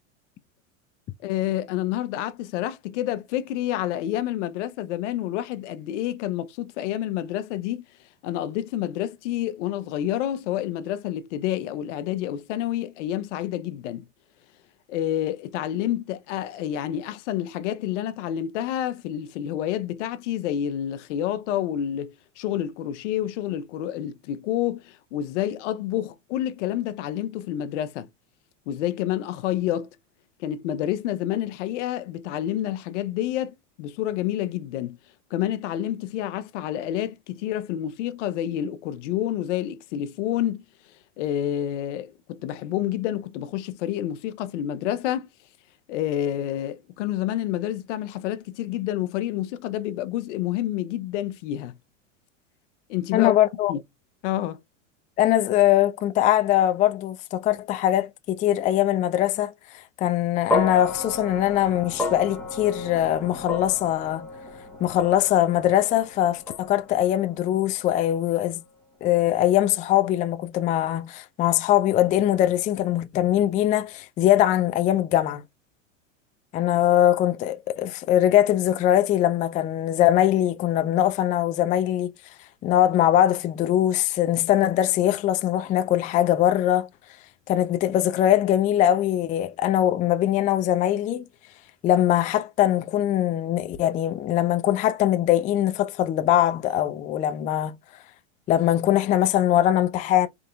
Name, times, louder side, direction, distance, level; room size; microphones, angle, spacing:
voice 1, 1.2-7.8 8.2-14.0 14.9-28.1 28.7-29.9 30.4-35.0 35.3-40.6 41.2-45.3 45.9-51.7 52.9-53.3 53.7-53.8 54.2-54.6, left 12 dB, 65° left, 0.8 m, -28 dB
voice 2, 53.1-53.7 55.2-64.3 64.8-68.6 69.0-75.4 76.5-82.1 82.6-86.9 87.5-91.3 91.8-97.8 98.5-100.3, left 12 dB, 20° left, 0.3 m, -22 dB
sound 1, 60.5-68.8, left 2 dB, 5° left, 0.9 m, -33 dB
3.8 x 3.7 x 2.2 m
hypercardioid pair, 110°, 38 cm